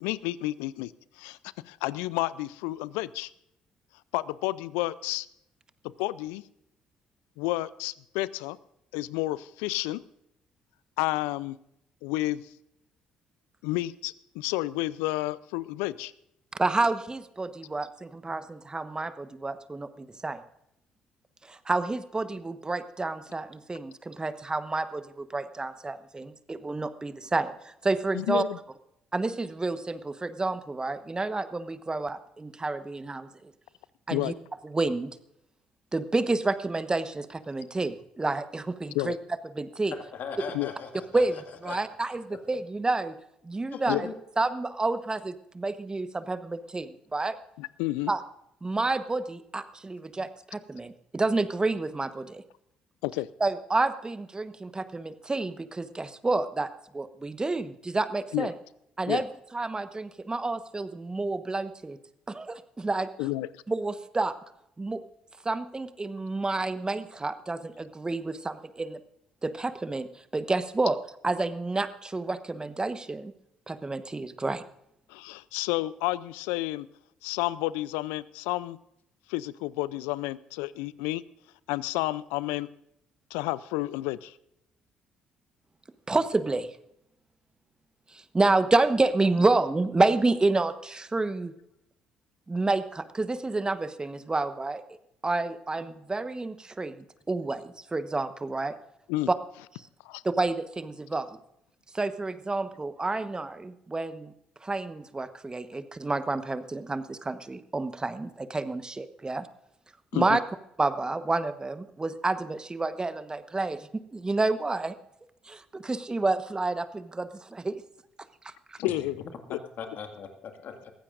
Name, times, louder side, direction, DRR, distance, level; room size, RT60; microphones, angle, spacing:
voice 1, 0.0-3.3 4.1-5.3 5.8-6.4 7.4-8.6 8.9-10.0 11.0-11.6 12.0-12.5 13.6-16.1 28.1-28.6 34.1-34.3 38.9-39.1 40.5-40.7 43.9-44.0 47.6-48.1 53.0-53.3 58.3-58.5 59.1-59.2 63.2-63.6 75.1-76.9 77.2-78.8 79.3-81.2 81.7-82.7 83.3-84.4 99.1-99.3 100.0-100.2 110.1-110.4 118.8-119.2 119.5-119.6, left 18 dB, 75° left, 20 dB, 0.4 m, -31 dB
voice 2, 16.6-20.4 21.4-28.4 29.1-33.5 34.1-34.3 34.7-35.2 35.9-39.2 39.5-39.9 41.1-43.1 43.4-44.1 44.4-47.4 48.1-48.2 48.6-52.4 53.4-58.5 59.0-59.2 59.5-62.0 62.3-63.1 63.7-64.3 64.8-65.0 65.4-69.0 69.4-70.1 70.3-71.0 71.2-73.3 73.7-74.6 86.1-86.7 88.1-91.5 92.5-94.8 95.2-96.9 97.3-98.7 99.3-99.4 100.2-101.4 101.9-104.3 104.6-109.5 110.1-110.4 110.8-114.9 115.4-117.8 118.7-118.8, right 3 dB, 20° right, 11 dB, 1.2 m, -29 dB
voice 3, 39.9-41.2 41.6-41.8 42.3-42.4 43.7-44.1 118.8-118.9 119.2-120.9, left 6 dB, 60° left, 5 dB, 2.0 m, -39 dB
20.5 x 15.0 x 2.6 m, 0.79 s
hypercardioid pair, 50°, 3 cm